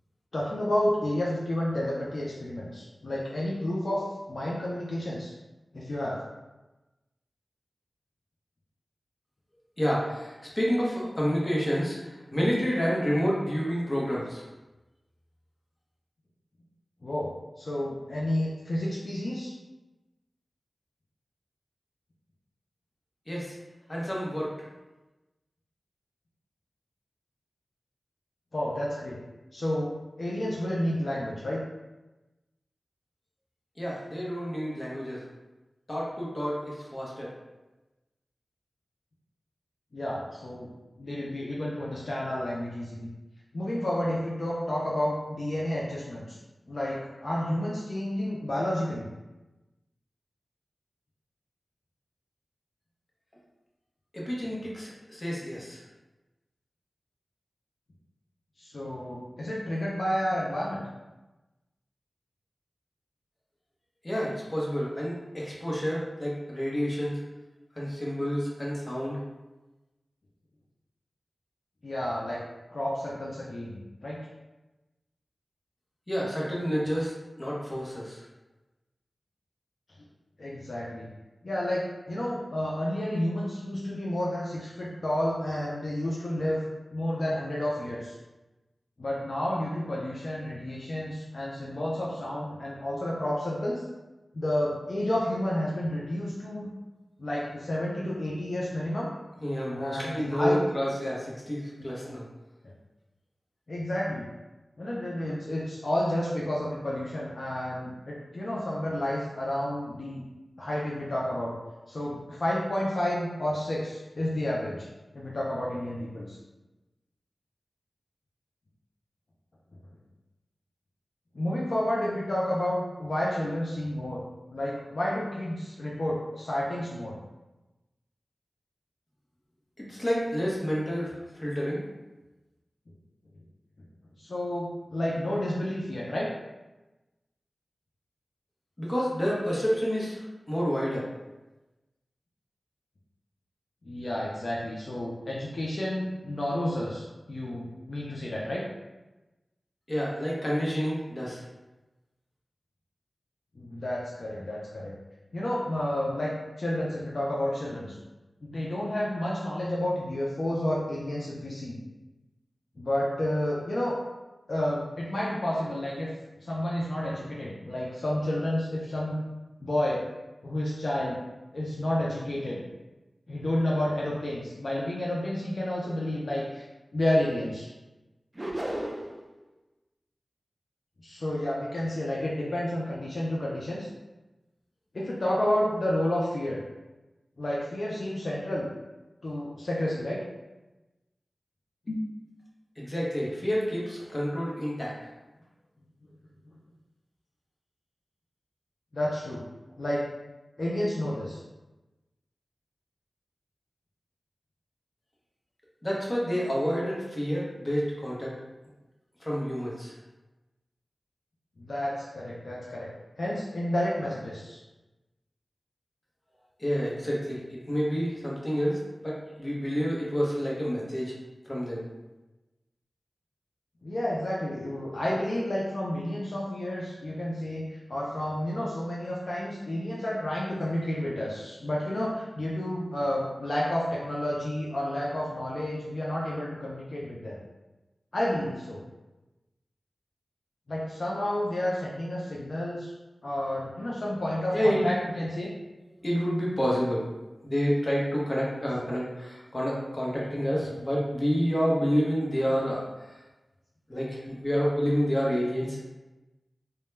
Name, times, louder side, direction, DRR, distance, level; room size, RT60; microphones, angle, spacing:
voice 1, 0.3-5.3 5.7-6.2 17.0-19.5 28.5-29.2 29.5-29.9 30.2-31.6 39.9-40.7 41.0-43.1 43.5-46.4 46.7-49.1 58.6-60.8 71.8-72.4 72.7-74.2 80.4-81.1 81.4-86.6 86.9-88.2 89.0-93.8 94.3-96.7 97.2-99.1 99.7-100.6 101.8-101.9 103.7-104.3 104.8-110.2 110.6-111.5 111.9-114.9 115.1-116.4 121.3-124.2 124.5-127.2 134.2-136.3 143.8-148.6 153.6-154.9 155.3-158.0 158.4-161.8 162.8-164.0 164.5-169.2 169.6-170.1 170.4-171.2 171.5-172.6 173.3-176.7 176.9-177.7 181.0-183.9 184.9-186.6 187.4-188.7 189.2-190.2 191.9-192.0 198.9-199.4 199.8-200.1 200.6-201.4 211.6-212.9 213.2-214.6 223.8-237.4 238.1-238.8 240.7-242.9 243.2-245.5 248.8-248.9 250.6-250.8, left 1 dB, 65° left, -5 dB, 0.4 m, -30 dB
voice 2, 9.8-14.4 23.3-23.5 23.9-24.5 33.8-35.2 35.9-37.3 54.1-55.8 64.0-67.2 67.8-69.2 76.1-77.1 77.4-78.2 99.4-102.2 129.8-131.1 131.4-131.8 138.8-140.2 140.5-141.0 149.9-151.4 192.8-194.9 205.8-208.3 209.2-209.9 216.6-217.4 217.7-221.1 221.5-221.8 244.5-244.9 246.0-247.1 247.4-252.8 253.9-255.8, equal, 35° left, -5 dB, 0.7 m, -29 dB
sound 1, 178.4-179.3, right 1 dB, 30° right, 0.4 m, -33 dB
2.2 x 2.1 x 3.1 m, 1.1 s
wide cardioid pair, 60°, 0 cm